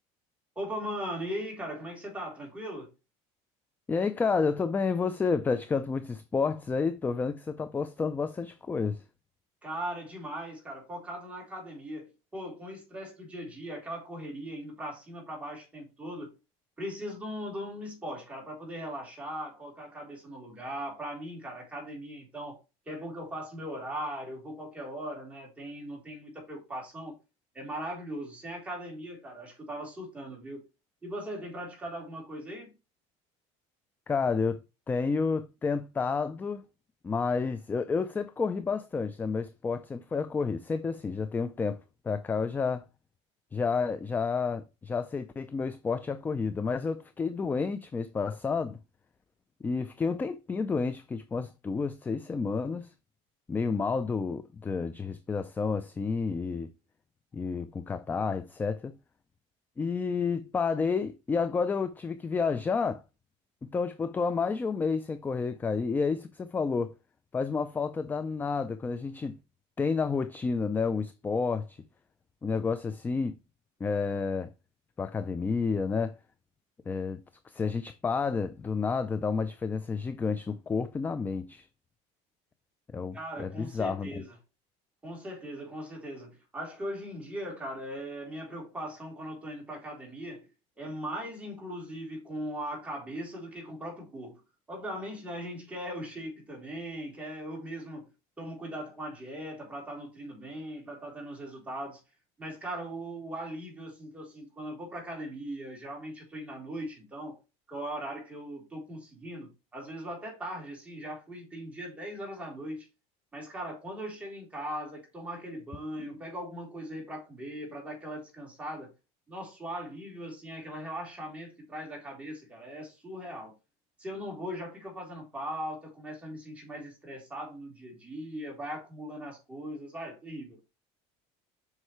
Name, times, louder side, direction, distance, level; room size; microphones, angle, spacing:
voice 1, 0.6-2.9 9.6-16.3 16.8-22.6 22.9-27.1 27.5-30.6 31.0-32.7 83.1-84.3 85.0-90.5 90.8-94.4 94.7-98.1 98.4-102.0 102.4-107.4 107.7-112.9 113.3-118.9 119.3-123.5 124.0-130.6, equal, 10° right, 3.8 m, -39 dB
voice 2, 3.9-9.0 34.1-34.6 34.9-36.6 37.0-42.8 43.5-48.8 49.6-52.9 53.5-56.7 57.3-59.0 59.8-63.0 63.6-66.9 67.3-69.4 69.8-71.8 72.4-73.4 73.8-74.5 75.0-76.1 76.9-81.7 82.9-84.2, left 5 dB, 10° left, 0.4 m, -30 dB
7.7 x 5.7 x 3.2 m
cardioid pair, 155°, 15 cm